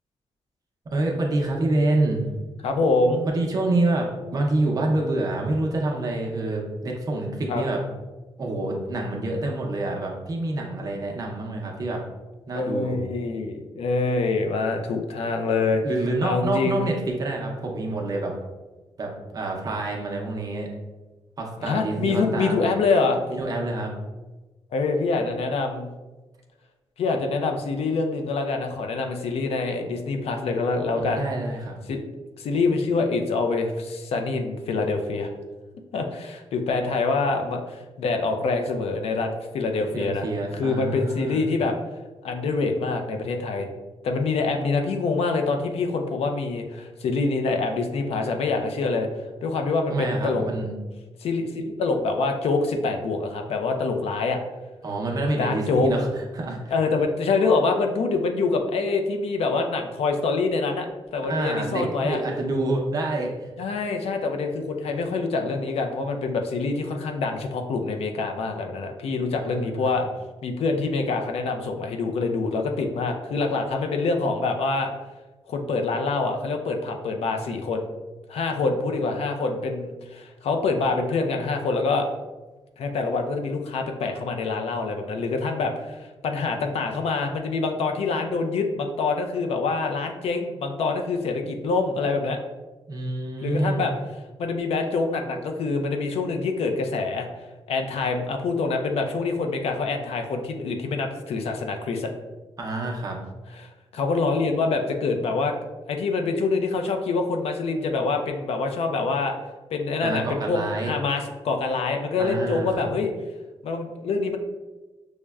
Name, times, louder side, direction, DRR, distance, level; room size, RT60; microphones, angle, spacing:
voice 1, 0.9-2.2 3.3-7.8 8.4-12.0 12.5-13.0 15.8-18.3 19.0-20.7 21.4-22.6 23.3-23.9 31.0-31.8 39.9-41.4 49.9-50.8 54.8-56.7 61.3-63.5 69.4-70.0 92.9-93.9 102.6-103.2 110.0-110.9 112.2-112.9, right 2 dB, 40° right, 0 dB, 0.6 m, -27 dB
voice 2, 2.6-3.3 7.5-7.6 12.5-15.8 16.2-16.9 21.6-23.2 24.7-25.9 27.0-31.2 31.9-32.0 32.4-35.3 35.9-40.3 40.5-41.7 42.2-43.7 44.0-49.1 49.4-50.4 51.2-54.4 55.4-55.9 56.7-62.2 63.6-70.1 70.4-74.9 75.5-77.9 78.3-82.1 82.8-92.4 93.4-93.9 94.4-97.3 97.7-102.1 103.6-105.5 105.9-109.3 109.7-113.1 113.6-114.4, left 3 dB, 85° left, 4 dB, 0.5 m, -25 dB
6.2 x 2.1 x 2.3 m, 1.2 s
wide cardioid pair, 180°, 10 cm